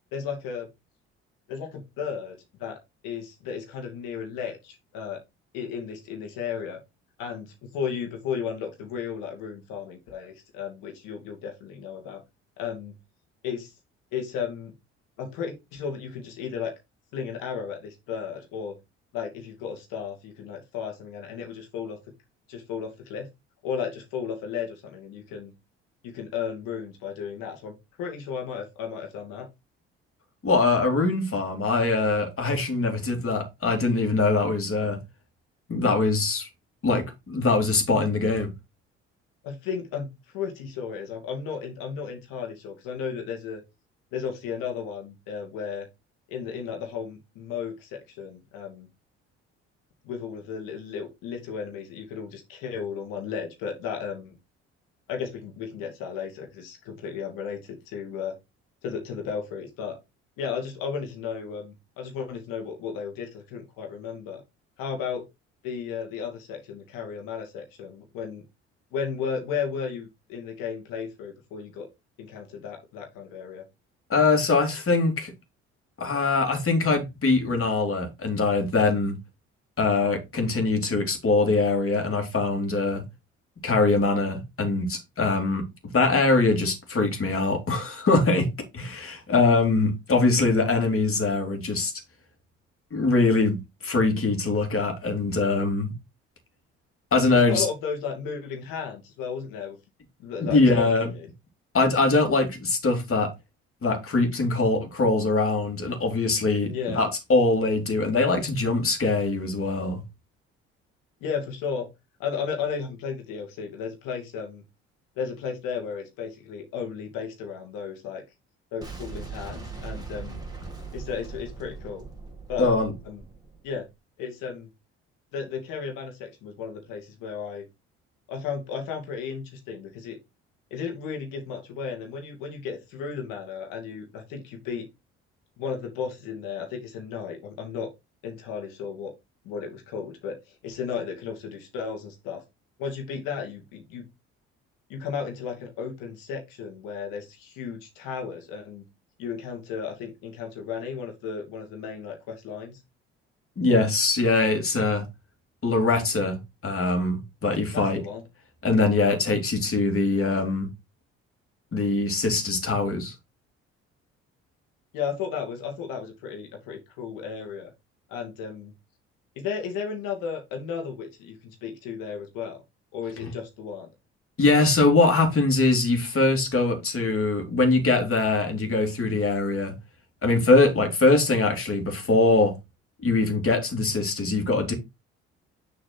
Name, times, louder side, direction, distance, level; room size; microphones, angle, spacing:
voice 1, 0.1-0.7 1.5-5.2 5.5-6.8 7.2-12.2 12.6-13.0 13.4-13.7 14.1-14.7 15.2-16.7 17.1-18.8 19.1-22.0 22.5-23.3 23.6-25.5 26.0-29.5 39.4-43.6 44.1-45.9 46.3-48.9 50.0-54.4 55.1-58.4 58.8-60.0 60.4-64.4 64.8-65.2 65.6-68.4 68.9-71.9 72.2-73.6 97.3-99.8 100.2-101.3 106.6-107.0 111.2-111.9 112.2-114.6 115.2-118.2 118.7-120.4 120.9-122.0 122.5-122.8 123.0-123.2 123.6-123.9 124.2-124.7 125.3-127.7 128.3-130.2 130.7-134.9 135.6-137.9 138.2-139.1 139.4-142.4 142.8-144.0 144.9-148.8 149.2-152.8 157.7-158.2 164.9-167.7 168.1-168.7 169.4-172.6 172.9-173.9, left 6 dB, 70° left, 2.4 m, -34 dB
voice 2, 30.4-35.0 35.7-36.5 36.8-38.5 74.1-75.3 76.0-79.2 79.8-83.0 83.6-85.7 85.9-88.5 88.7-91.9 92.9-95.9 97.1-97.7 100.4-101.1 101.7-103.3 103.8-110.0 122.6-122.9 153.6-155.0 155.6-158.0 158.6-160.7 161.7-163.1 174.4-179.7 180.2-182.5 183.0-184.7, left 3 dB, 40° left, 3.0 m, -22 dB
Boom, 118.8-123.7, right 4 dB, 10° right, 2.6 m, -40 dB
7.0 x 4.1 x 4.5 m
hypercardioid pair, 50°, 34 cm